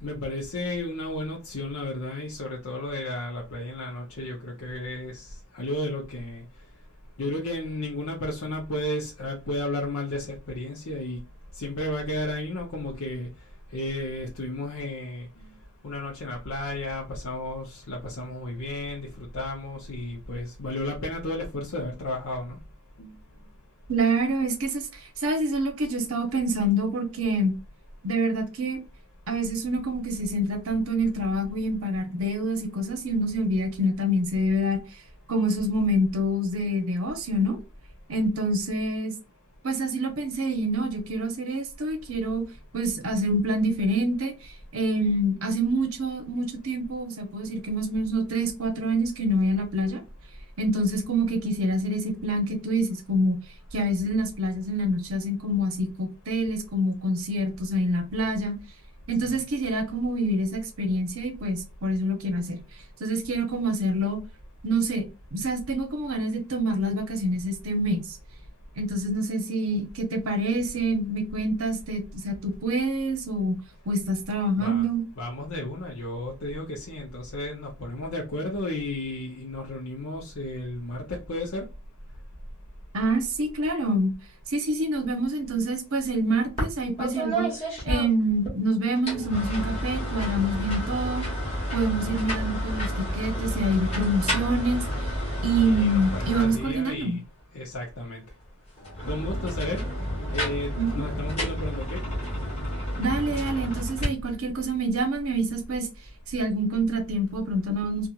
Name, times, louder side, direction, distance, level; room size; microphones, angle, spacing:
voice 1, 0.0-5.3 5.5-6.4 7.2-11.2 11.6-13.3 13.7-15.3 15.8-22.6 23.0-23.1 59.2-59.4 74.6-74.8 75.2-81.6 95.7-97.2 97.5-98.2 99.1-99.8 100.3-102.0, left 1 dB, 80° left, 0.7 m, -33 dB
voice 2, 23.9-24.9 25.2-27.5 28.0-28.8 29.3-34.8 35.3-37.6 38.1-39.1 39.6-42.5 42.7-50.0 50.6-53.4 53.7-58.6 59.1-62.6 63.0-64.2 64.6-65.1 65.3-68.2 68.8-73.6 73.9-75.0 82.9-84.1 84.5-91.3 91.7-94.9 95.4-97.2 100.8-101.1 103.0-105.9 106.3-108.1, right 1 dB, 75° right, 0.8 m, -26 dB
sound 1, 86.6-86.7 87.0-88.6 89.0-97.0 98.8-104.0, equal, 30° left, 1.3 m, -30 dB
2.8 x 2.4 x 2.3 m
head